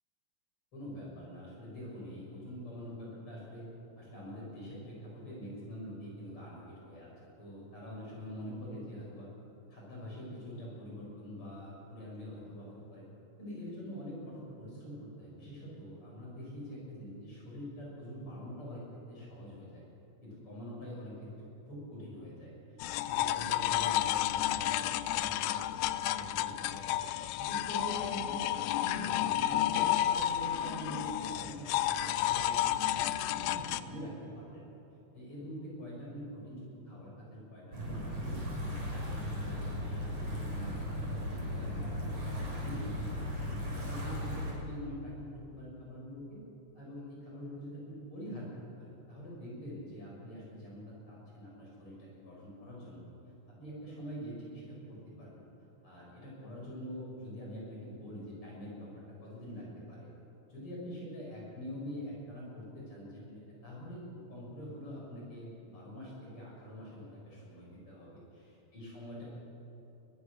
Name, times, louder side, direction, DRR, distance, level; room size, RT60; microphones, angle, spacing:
voice 1, 0.7-3.6 4.0-7.1 7.4-9.3 9.7-13.0 13.4-19.8 20.2-22.8 23.1-24.2 24.5-26.9 27.4-34.6 35.1-40.7 41.0-43.2 43.6-46.4 46.7-48.5 48.8-53.0 53.6-55.5 55.8-58.9 59.2-60.1 60.5-64.0 64.3-69.2, equal, 45° left, -4 dB, 8.0 m, -45 dB
sound 1, 22.8-33.8, left 13 dB, 85° left, 2.1 m, -31 dB
sound 2, 37.7-44.5, equal, 60° right, 7.9 m, -36 dB
22.0 x 21.0 x 6.9 m, 3.0 s
omnidirectional pair, 3.5 m